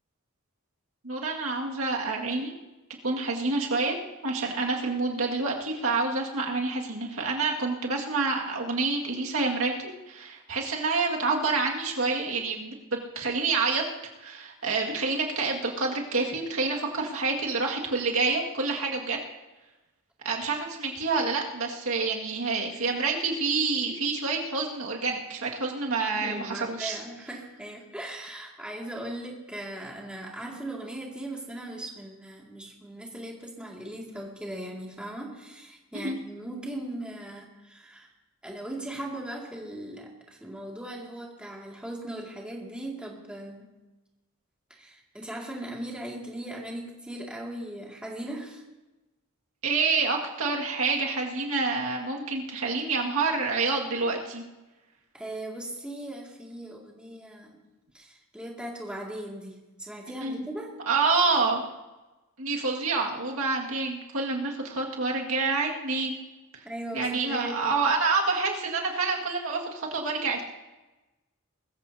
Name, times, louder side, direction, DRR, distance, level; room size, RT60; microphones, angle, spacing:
voice 1, 1.0-2.5 3.0-3.9 4.2-13.8 14.2-19.2 20.2-27.0 35.9-36.2 49.6-54.4 60.2-60.4 60.9-61.6 62.4-66.2 66.5-66.6 66.9-70.5, right 3 dB, 75° right, 0 dB, 2.0 m, -28 dB
voice 2, 26.1-38.1 38.4-43.6 44.7-48.6 55.1-57.6 57.9-60.7 66.6-67.8, right 1 dB, 5° right, -2 dB, 2.3 m, -39 dB
21.5 x 14.5 x 2.8 m, 1.1 s
head